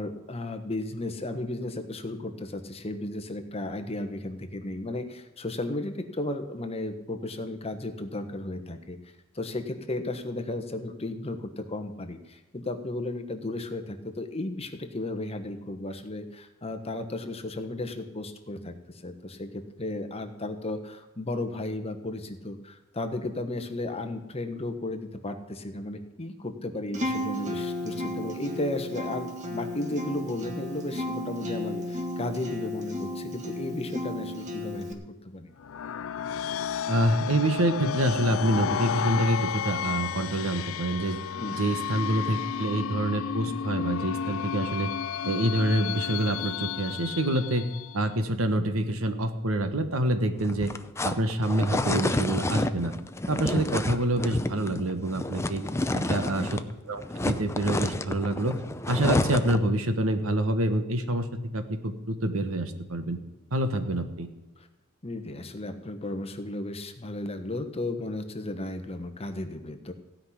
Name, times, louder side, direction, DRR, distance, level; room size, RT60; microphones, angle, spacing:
voice 1, 0.0-9.0 9.3-18.7 19.0-35.5 41.4-41.8 56.0-56.5 64.6-64.7 65.0-69.9, left 2 dB, 30° left, 7 dB, 1.2 m, -34 dB
Acoustic guitar, 26.9-34.9, left 1 dB, 35° right, 1.6 m, -34 dB
sound 1, 35.6-48.1, left 8 dB, 75° left, 0.4 m, -32 dB
voice 2, 36.9-41.2 41.5-44.9 45.2-47.7 47.9-50.7 51.0-52.9 53.3-55.6 55.9-56.6 56.8-58.6 58.9-61.3 61.5-63.2 63.5-64.3, right 1 dB, 75° right, 9 dB, 1.3 m, -27 dB
sound 2, 50.4-56.7 57.0-59.7, left 2 dB, 15° left, 0.5 m, -30 dB
16.0 x 5.9 x 9.9 m, 1.0 s
head